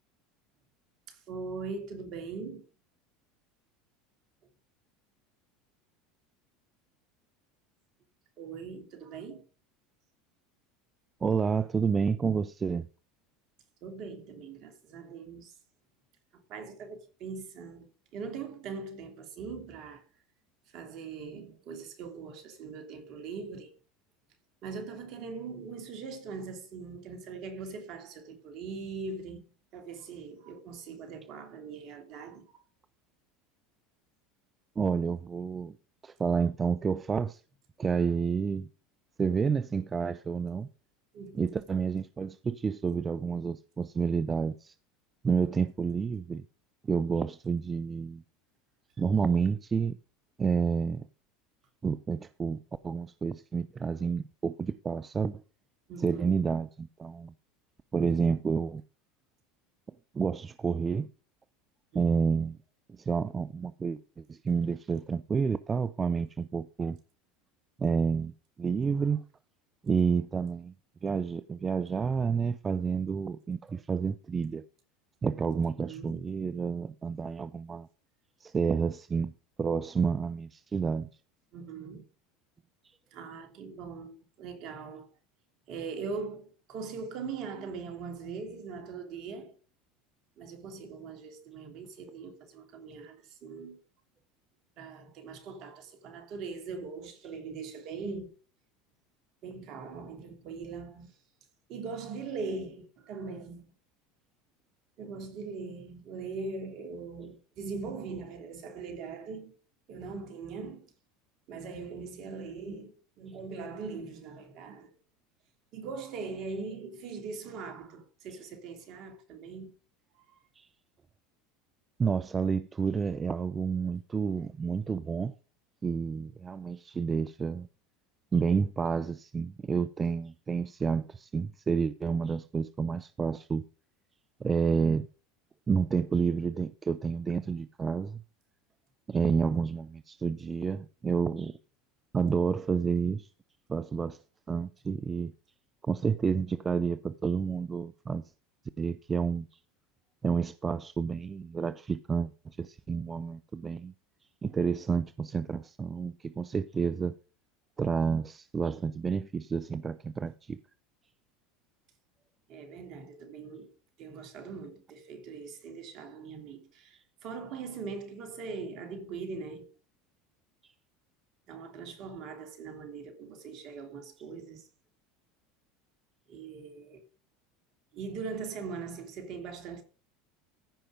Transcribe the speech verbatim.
Oi, tudo bem? Oi, tudo bem? Olá, tudo bem com você? Tô bem também, graças a Deus. Rapaz, eu tava aqui pensando, eu não tenho tanto tempo assim para fazer coisas que eu gosto assim no meu tempo livre, mas eu tava querendo umas sugestões assim, querendo saber o que é que você faz no seu tempo livre, para ver se eu consigo adequar para minha realidade. Olha, eu vou te falar então o que eu faço, que aí você vê, né, se encaixa ou não, e Uhum. também a gente pode discutir sobre algumas outras possibilidades. No meu tempo livre, eu gosto de, normalmente, é tipo, algumas coisas que me trazem um pouco de paz, sabe? Uhum. Serenidade. Então, por exemplo, eu gosto de correr. Isso é uma uma coisa que me deixa tranquilo e tal, com a mente um pouco livre e também viajar, viajar, né, fazendo e fazendo trilha, é para alguma Sim. cachoeira, andar em alguma serra assim próxima à minha cidade. Uhum. Ah, que bom, legal. É, eu consigo caminhar também algumas vezes, não é todo dia, mas eu consigo algumas vezes de manhã bem cedinho fazer uma caminhada assim, para ter mais contato assim com a natureza. Eu gosto, também me deixa bem, bem calma, bem tranquila. E gosto de ler também. Eu gosto de ler. Ler, eu desenvolvi, na verdade, essa habilidade. Eu não tinha, mas aí eu comecei a ler um compilado de livros, na verdade. E gostei, e aí fiz disso um hábito. Não sei se você tem esse hábito também. Nossa, a leitura é algo muito, muito bom e realmente te deixa bem em paz, assim. Eu tenho, tenho esse hábito, sim, que seria uma das coisas que eu mais faço no tempo livre de- que eu tenho dentro de casa. É, em alguns momentos do dia. Eu adoro fazer isso, faço bastante e com certeza indicaria para todo mundo fazer, que é um, é um espaço bem gratificante, assim, um momento bem interessante, concentração, que com certeza traz bastante benefícios assim para quem pratica. É verdade, eu também tenho gostado muito de ter feito isso, ter deixado minha mente. Fora o conhecimento que você adquire, né? Dá uma transformada assim na maneira como você enxerga algumas coisas. E, e durante a semana, assim, você tem bastante.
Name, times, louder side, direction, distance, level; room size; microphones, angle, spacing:
voice 1, 1.1-2.6 8.4-9.4 13.8-15.5 16.5-17.9 18.1-20.0 20.7-23.7 24.6-29.4 29.7-32.6 41.1-41.6 55.9-56.4 61.9-62.0 75.5-76.3 81.5-82.1 83.1-85.1 85.7-89.5 90.4-93.8 94.8-98.3 99.4-101.2 101.7-103.7 105.0-109.5 109.9-110.8 111.5-114.9 115.7-119.7 162.5-163.7 164.0-169.7 171.5-174.7 176.3-177.0 177.9-179.8, right 4 dB, 55° right, 3.1 m, -41 dB
voice 2, 11.2-12.8 34.8-35.7 36.0-37.4 37.8-38.7 39.2-40.7 41.3-44.7 45.2-46.4 46.9-48.2 49.0-50.0 50.4-51.1 51.8-55.4 56.0-57.3 57.9-58.8 60.1-61.1 61.9-62.6 62.9-67.0 67.8-68.3 68.6-69.2 69.8-70.7 71.0-74.6 75.2-77.9 78.4-79.3 79.6-81.1 120.6-120.7 122.0-125.3 125.8-127.7 128.3-133.6 134.4-135.1 135.7-138.2 139.1-141.6 142.1-143.3 143.7-144.2 144.5-145.3 145.9-148.2 148.8-149.5 150.2-152.3 152.6-153.9 154.4-157.2 157.8-160.6, right 5 dB, 25° right, 0.5 m, -29 dB
15.0 x 5.6 x 5.0 m
hypercardioid pair, 95°, 0 cm